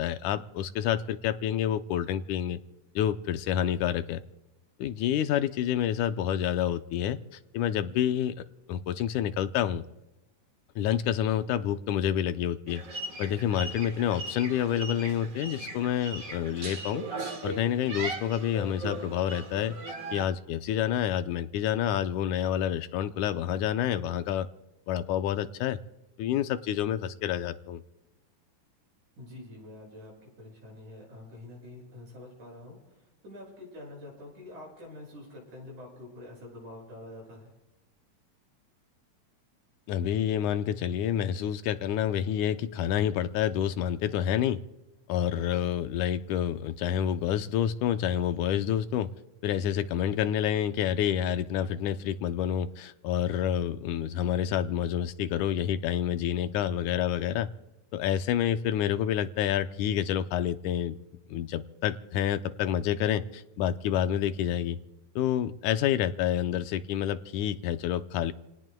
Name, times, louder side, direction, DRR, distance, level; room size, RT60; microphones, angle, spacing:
voice 1, 0.0-2.6 3.0-4.2 4.8-7.2 7.5-8.4 8.7-9.8 10.8-17.1 17.4-19.8 20.1-24.5 24.9-25.8 26.2-27.8 39.9-44.6 45.1-49.1 49.4-57.5 57.9-61.0 61.3-64.8 65.2-68.3, left 10 dB, 85° left, 9 dB, 2.2 m, -28 dB
sound 1, 12.7-20.3, right 2 dB, 40° right, 1.3 m, -38 dB
voice 2, 29.2-37.5, left 2 dB, 80° right, -1 dB, 8.1 m, -46 dB
29.5 x 18.5 x 2.3 m, 1.0 s
omnidirectional pair, 3.4 m